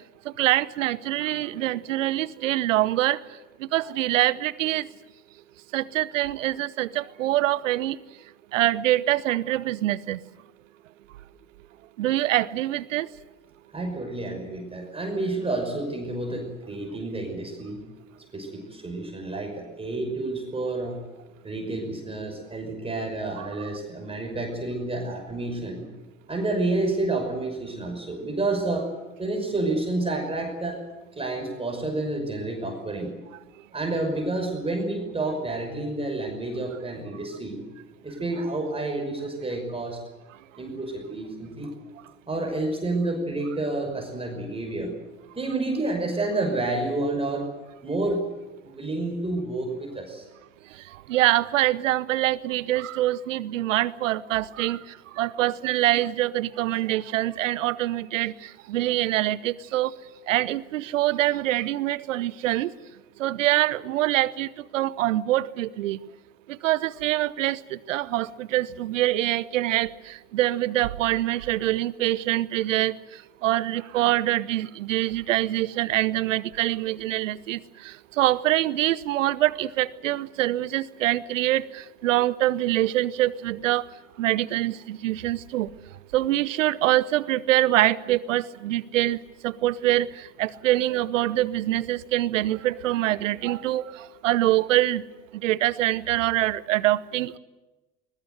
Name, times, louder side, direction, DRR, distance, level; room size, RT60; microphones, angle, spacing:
voice 1, 0.4-3.2 3.6-4.9 5.7-8.0 8.5-10.2 12.0-13.1 23.4-23.5 51.1-54.8 55.1-59.9 60.3-62.7 63.2-66.0 66.5-73.0 73.4-83.8 84.2-85.7 86.1-89.2 89.4-95.0 95.4-97.4, right 15 dB, 70° right, 20 dB, 0.9 m, -24 dB
voice 2, 13.7-17.8 18.3-21.0 21.4-25.9 26.3-28.9 29.2-30.8 31.1-33.2 33.7-37.6 38.0-40.0 40.6-41.7 42.3-44.9 45.4-47.5 47.8-48.2 48.6-50.2, right 2 dB, 15° right, 2 dB, 5.7 m, -29 dB
21.5 x 20.5 x 8.0 m, 1.1 s
hypercardioid pair, 75°, 39 cm